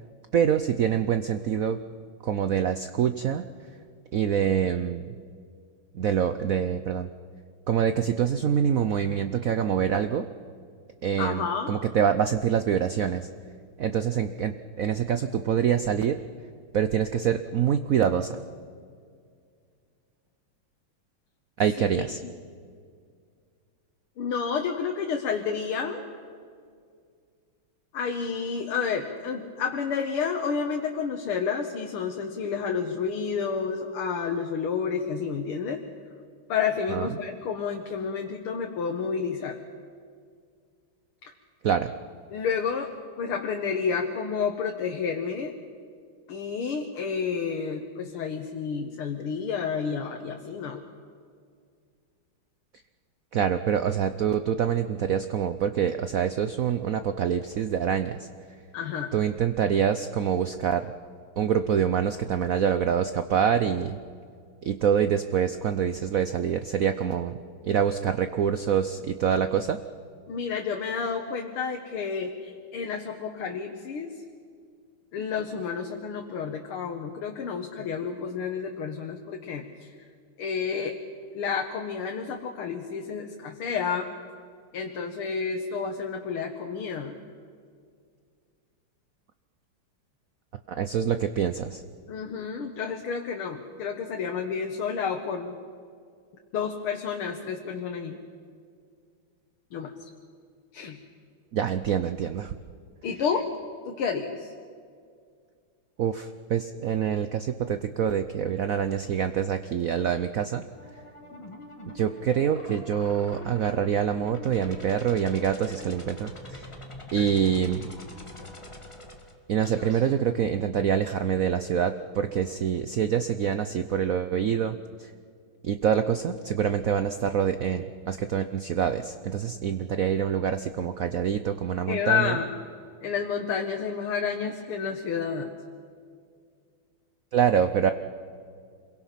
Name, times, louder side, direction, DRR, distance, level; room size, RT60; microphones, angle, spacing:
voice 1, 0.3-1.8 2.2-3.5 4.1-5.1 5.9-7.1 7.7-10.3 11.0-13.3 13.8-16.2 16.7-18.4 21.6-22.2 36.9-37.1 41.6-41.9 53.3-58.3 59.1-60.9 61.4-64.0 64.6-67.3 67.6-69.8 90.8-91.8 101.5-102.5 106.0-110.6 111.9-116.7 117.1-117.9 119.5-125.1 125.6-132.4 137.3-137.9, right 8 dB, 85° right, 10 dB, 0.7 m, -25 dB
voice 2, 11.2-11.7 21.9-22.3 24.2-26.0 27.9-35.8 36.5-39.6 42.3-42.9 43.2-45.5 46.3-50.8 58.7-59.1 70.3-74.2 75.1-79.9 80.4-80.9 81.3-84.1 84.7-87.2 92.1-95.6 96.5-98.2 99.7-100.1 100.7-101.0 103.0-103.5 103.9-104.5 111.3-111.4 131.9-132.6 133.0-135.5, left 6 dB, 80° left, 2 dB, 2.1 m, -30 dB
sound 1, 110.7-120.1, left 1 dB, 15° left, 1.9 m, -44 dB
27.5 x 22.5 x 5.9 m, 2.2 s
omnidirectional pair, 2.4 m